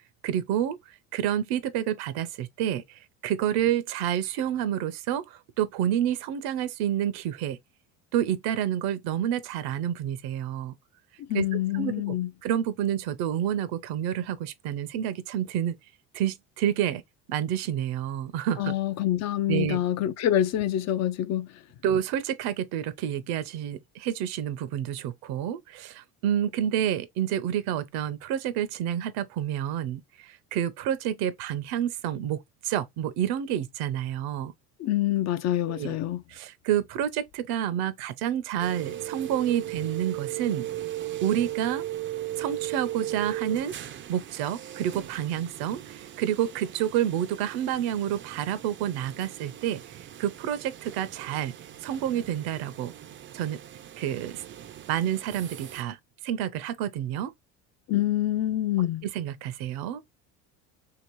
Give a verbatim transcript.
그리고 그런 피드백을 받았을 때 그거를 잘 수용함으로써 또 본인이 성장할 수 있는 기회도 있다라는 걸 너무나 잘 아는 분이세요. 그래서 참으로 음. 그런 부분은 저도 응원하고 격려를 하고 싶다는 생각이 참 드는 드시 들게 만드시네요. 아 네. 감사합니다. 그렇게 말씀해 주셔 가지고. 또 솔직하게 또 이렇게 얘기하시 해 주시는 부분도 좋고. 음 근데 인제 우리가 어떤 프로젝트를 진행하다 보면 그 프로젝트의 방향성, 목적 뭐 이런 게 있잖아요. 음 맞아요, 네. 맞아요. 그 프로젝트가 아마 가장 잘 성공이 되는 것은 우리가 성취하고자 하는 목적 그리고 방향성 그리고 그쪽을 모두가 한 방향으로 바라보고 나갔을 때 그 프로젝트가 잘 성공이 된다라고 저는 그 많은 사람들이 다 생각을 하거든요. 음. 어떻게 생각하세요?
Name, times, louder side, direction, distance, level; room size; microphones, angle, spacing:
voice 1, 0.2-0.8 1.1-2.8 3.2-7.6 8.1-10.7 11.3-11.4 11.7-12.1 12.4-15.8 16.1-17.0 17.3-18.7 19.5-19.8 21.8-34.5 35.7-36.0 36.3-40.7 41.2-41.9 42.4-43.8 44.1-51.5 51.8-52.9 53.3-53.6 54.0-54.4 54.9-56.0 56.2-57.3 58.8-60.0, right 10 dB, 70° right, 0.7 m, -29 dB
voice 2, 11.3-12.3 18.6-21.5 34.8-36.2 57.9-59.1, left 12 dB, 45° left, 0.4 m, -26 dB
sound 1, 38.6-55.8, right 13 dB, 30° right, 0.4 m, -38 dB
3.0 x 2.9 x 3.0 m
supercardioid pair, 100°, 39 cm